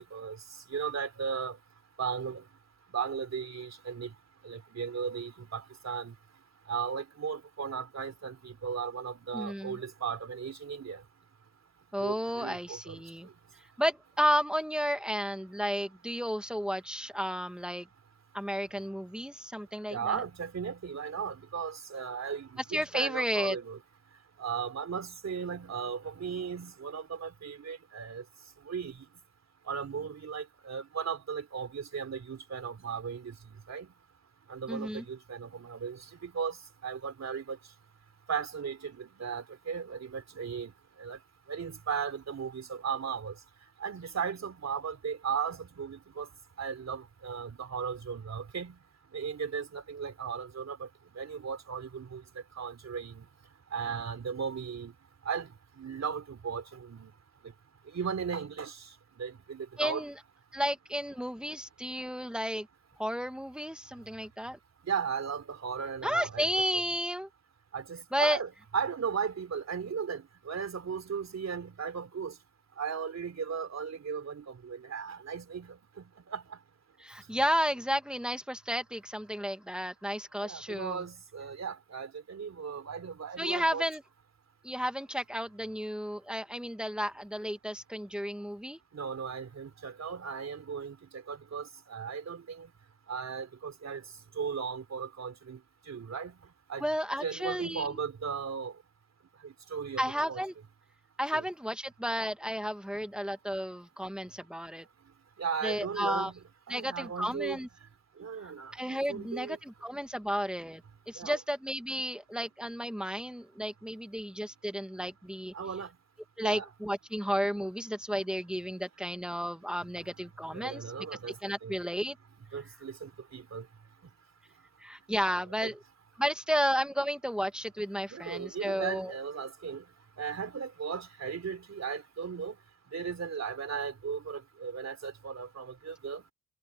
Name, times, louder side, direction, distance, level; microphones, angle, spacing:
voice 1, 0.1-1.6 2.0-2.4 2.9-4.1 4.4-6.1 6.7-11.0 12.0-13.0 19.9-23.8 24.4-28.2 28.7-29.1 29.7-33.9 34.5-36.6 36.8-37.6 38.3-40.7 41.0-41.2 41.5-43.3 43.8-46.3 46.6-48.8 49.1-50.9 51.2-52.2 52.6-53.3 53.7-54.9 55.3-55.5 55.8-57.1 57.4-57.5 57.9-58.9 59.2-60.0 64.9-66.5 67.7-72.4 72.8-76.6 80.4-83.8 88.9-92.7 93.1-94.0 94.4-95.6 95.9-96.4 96.7-96.9 97.2-98.7 99.4-100.0 100.3-100.4 101.3-101.4 105.4-107.6 108.2-109.6 111.2-111.4 115.5-115.9 116.4-116.7 120.5-121.8 122.5-123.7 125.5-125.7 128.1-129.8 130.2-132.6 132.9-136.2, right 6 dB, 50° right, 3.7 m, -36 dB
voice 2, 9.3-9.8 11.9-13.3 13.8-17.9 18.3-20.2 22.7-23.6 34.7-35.0 59.8-60.1 60.5-62.7 63.0-64.6 66.0-67.3 68.1-68.4 77.0-81.0 83.4-84.0 84.6-88.8 96.8-98.0 100.0-100.5 101.2-104.8 105.6-106.3 106.7-107.7 108.7-110.8 111.1-115.5 116.4-120.8 121.4-122.2 124.8-125.8 126.2-129.1, equal, 5° right, 2.1 m, -32 dB
cardioid pair, 70°, 34 cm